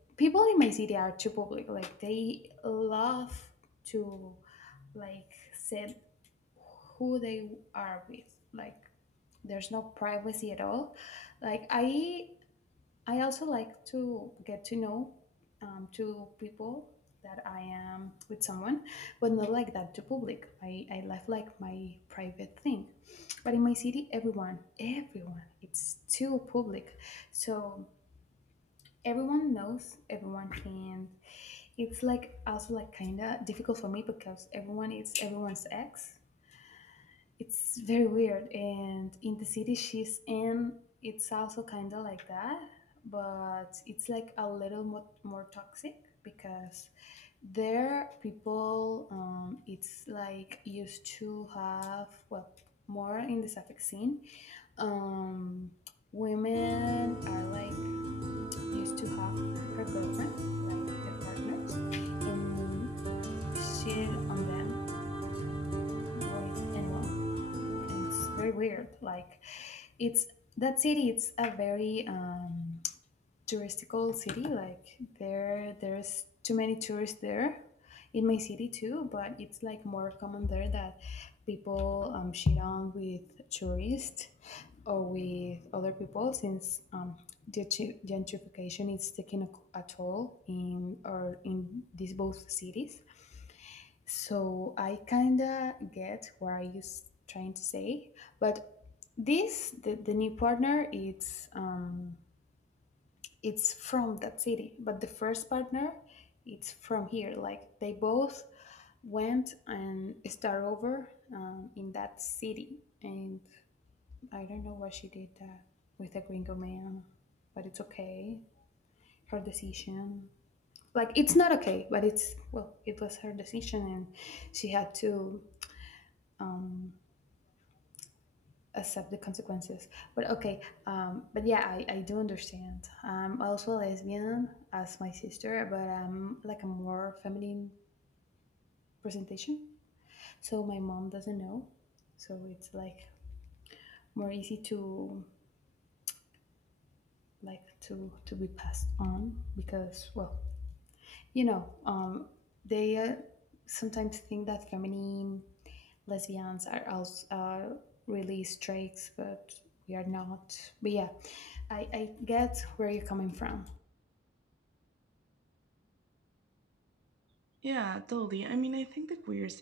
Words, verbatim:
People in my city are too public. Like they love to like say who they are with. Like there's no privacy at all. Like I I also like to get to know um, two people that I am with someone, but not like that to public. I, I left like my private thing. But in my city, everyone, everyone, it's too public. So everyone knows everyone, and it's like also like kind of difficult for me because everyone is everyone's ex. It's very weird, and in the city she's in, it's also kind of like that, but it's like a little more, more toxic because there people um, it's like used to have, well, more in the suffix scene, um, women are like used to have her girlfriends, like their partners, and shit on them with anyone. It's very weird. Like, it's that city. It's a very um, touristical city. Like there, there's too many tourists there. In my city too, but it's like more common there that people um, shit on with tourists or with other people since um, gentri- gentrification is taking a, a toll in or in these both cities. So I kind of get what I was trying to say, but this the, the new partner it's um, it's from that city, but the first partner it's from here. Like they both went and start over um, in that city, and I don't know why she did that with a gringo man, but it's okay. Her decision. Like it's not okay, but it's well, it was her decision, and she had to um, accept the consequences. But okay, um, but yeah, I, I do understand. I'm also lesbian as my sister, but I'm like a more feminine presentation. So my mom doesn't know. So it's like more easy to like to to be passed on because well, you know, um, they uh, sometimes think that feminine lesbians are also uh, really straight, but we are not. But yeah, I, I get where you're coming from. Yeah, totally. I mean, I think the queer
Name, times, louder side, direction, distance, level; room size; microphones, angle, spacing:
voice 1, 0.2-3.5 3.9-5.9 6.6-8.2 8.5-8.7 9.4-12.2 13.1-13.7 13.9-15.1 15.6-16.8 17.2-25.4 25.7-27.9 29.0-36.1 36.5-37.1 37.7-40.8 41.0-42.8 43.0-45.9 46.2-52.4 52.9-55.7 56.1-57.7 58.7-60.3 60.6-61.6 61.9-62.9 63.5-64.8 66.1-67.1 67.9-70.2 70.6-72.9 73.5-77.6 77.9-83.2 83.5-87.2 87.5-89.5 89.7-97.0 97.3-98.6 99.2-102.2 103.4-113.4 114.3-115.6 116.0-117.0 117.6-118.4 119.3-120.3 120.9-125.4 125.7-126.0 126.4-126.9 128.7-137.7 139.0-139.6 140.1-141.7 142.2-142.9 143.7-145.2 147.4-150.3 151.0-152.2 152.6-153.2 153.7-157.8 158.1-159.4 159.9-163.7, left 4 dB, 40° left, 0.4 m, -35 dB
sound 1, 56.5-68.4, right 1 dB, 35° right, 1.8 m, -36 dB
voice 2, 167.6-169.6, right 4 dB, 70° right, 0.4 m, -35 dB
11.5 x 4.9 x 5.0 m
head